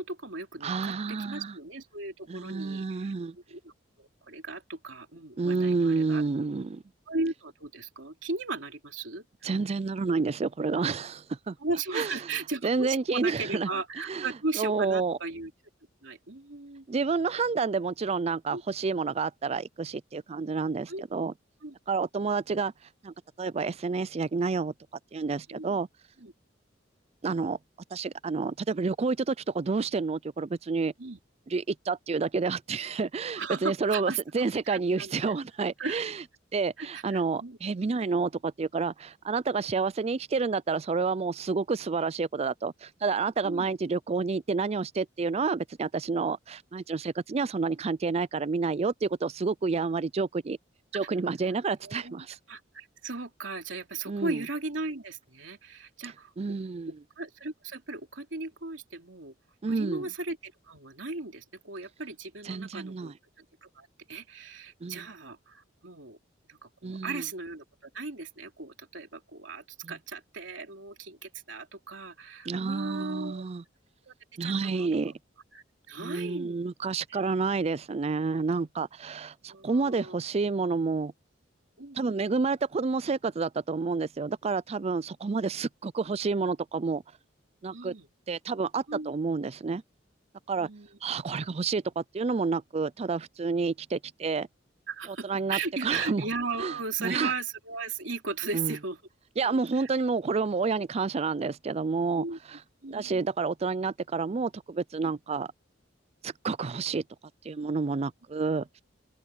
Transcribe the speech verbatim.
とかもよく乗っかってきますああ、よね、そういうとうころに。ーん。これがとか、うん、う話題のあれが。ーん。そういうのはどうですか？気にはなります？全然ならないんですよ、これが。ああ、そうなんじゃ、全もしも然気にならない。なければ、あ、どうしようかなとそう。かいう躊躇もない。うーん。自分の判断でもちろんなんかうん。欲しいものがあったら行くしっていう感じなんですうん、けど、うん。だからお友達がなんか例えば SNS やりなよとかって言うんですうん、けどうん。あの、私があの、例えば旅行行った時とかどうしてんのって言うから別に、うん。り行ったっていうだけであって、別にそれをあ、そんな全世界に言う必要感じなんで。はないで、あの、うん。「え、見ないの？」とかって言うから、「あなたが幸せに生きてるんだったらそれはもうすごく素晴らしいことだ」と。「ただあなたがうん。毎日旅行に行って何をしてっていうのは別に私の毎日の生活にはそんなに関係ないから見ないよ」っていうことをすごくやんわりジョークにジョークに交えながら伝えます。あ、そうか、じゃ、やっぱそこは揺うん。らぎないんですね。じゃ、うおおーん。かそれこそやっぱりお金に関しても、う振り回ん。されてる感はないんですね。こうやっぱり自分の全中のこう然ない。決めた軸があって、え、じゃうん。あ、もうなんかこう嵐うん。のようなことはないんですね。こう例えばこうわーっとうん。使っちゃって、もう金欠だとか、あもうあ、出ちゃっなたのとか、い。うないんでーん、昔かすね。らないですね。なんか、そこまでああ。欲しいものも、うん。多分恵まれた子供生活だったと思うんですよ。だから多分そこまですっごく欲しいものとかもなくっうん。て、多分あっうん。たと思うんですね。だから、うん。ああ、これが欲しいとかっていうのもなく、ただ普通に生きてきて、で、大人になってからいや、いも、や、うん、そもうれはそれは、すいいことでうん。すよ。いや、もうほんとにもうこれはもう親に感謝なんですけども、うん、うだし、だん。から大人になってからも特別なんか、すっごく欲しいとかっていうものもなく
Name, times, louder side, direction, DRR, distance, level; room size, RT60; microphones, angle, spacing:
voice 1, 0.0-3.1 3.5-3.7 4.0-6.2 7.1-9.2 11.6-15.5 16.0-16.8 18.5-18.6 20.9-21.0 21.6-21.7 25.5-25.8 26.2-26.3 31.0-31.2 33.4-34.2 34.7-35.1 35.8-36.0 36.8-37.6 43.4-43.7 51.0-51.1 51.8-56.6 57.2-59.3 59.7-63.1 63.4-66.2 66.5-73.4 74.0-74.1 74.4-74.9 75.5-76.5 77.1-77.2 79.5-80.2 81.8-82.2 87.7-88.1 88.9-89.2 90.6-90.9 94.9-99.0 99.4-99.9 102.2-102.4 102.8-103.3, right 3 dB, 85° right, 3.1 m, -37 dB
voice 2, 0.6-1.6 2.3-3.4 5.4-6.8 9.4-11.6 11.9-12.2 12.6-13.7 14.1-15.2 16.9-21.3 21.9-22.7 23.0-24.7 25.1-25.9 27.2-27.6 27.9-30.9 31.5-36.2 36.5-50.6 50.9-52.4 54.1-54.5 56.0-57.0 59.6-60.1 62.4-63.1 64.8-65.1 66.8-67.3 69.8-69.9 72.5-73.6 74.4-75.2 76.0-81.1 81.9-87.0 87.6-87.9 88.3-89.8 90.5-90.7 91.0-94.5 95.2-96.2 96.6-96.7 97.0-97.3 98.5-98.8 99.4-102.6 102.9-105.5 106.2-107.0 107.4-108.8, right 4 dB, 35° right, 0.4 m, -29 dB
open air
head